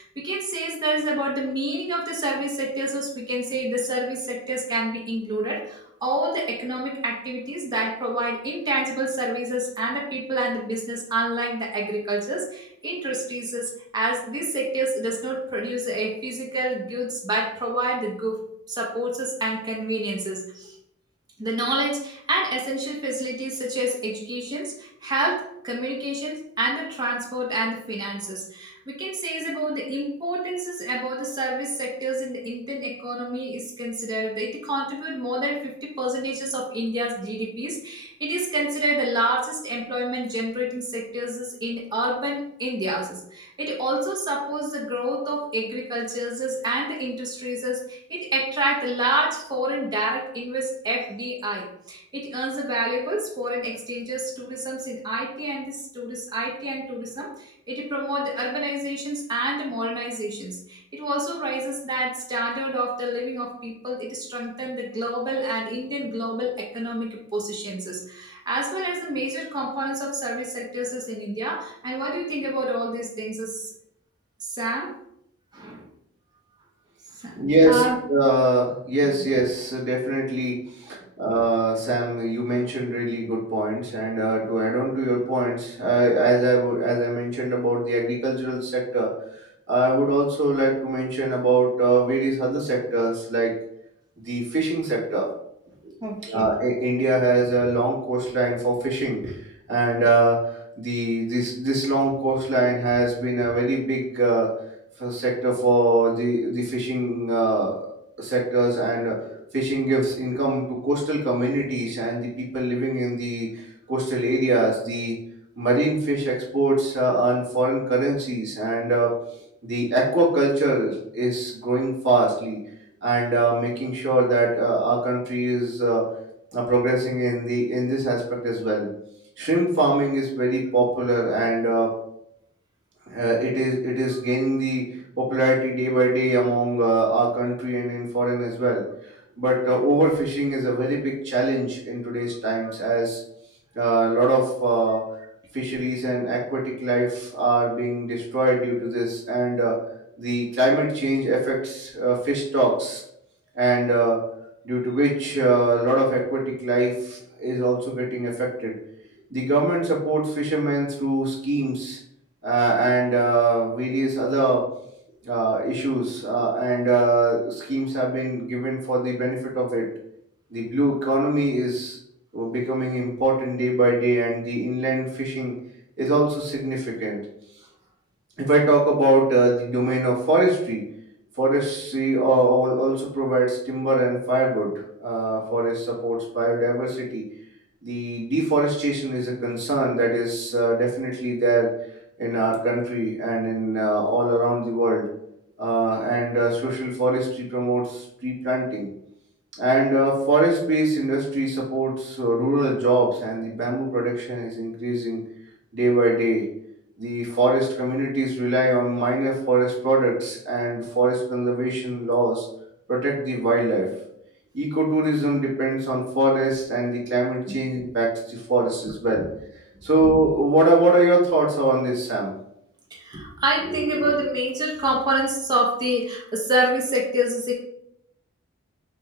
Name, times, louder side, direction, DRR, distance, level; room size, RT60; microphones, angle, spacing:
voice 1, 0.0-18.4 18.7-20.7 21.4-73.7 74.6-75.0 75.5-75.8 77.2-78.0 96.0-96.4 134.1-134.2 142.7-142.8 217.5-217.6 222.9-227.5, right 1 dB, 20° right, -1 dB, 0.7 m, -28 dB
voice 2, 77.3-77.8 78.1-89.4 89.7-93.5 94.2-95.3 95.8-95.9 96.3-99.4 99.7-104.5 105.0-107.7 108.2-115.2 115.6-119.1 119.6-122.6 123.0-126.0 126.5-128.9 129.4-131.9 133.1-138.8 139.4-143.2 143.7-145.0 145.5-149.7 150.2-153.0 153.5-154.2 154.6-158.7 159.3-162.0 162.4-164.6 165.2-169.8 170.5-172.0 172.3-175.5 176.0-177.2 178.4-180.8 181.4-184.7 185.0-187.2 187.8-191.7 192.2-195.0 195.6-198.9 199.6-205.2 205.7-206.4 207.0-212.5 212.9-213.9 214.5-219.2 219.8-222.3, right 2 dB, 55° right, -5 dB, 1.3 m, -22 dB
3.7 x 2.3 x 4.1 m, 0.74 s
head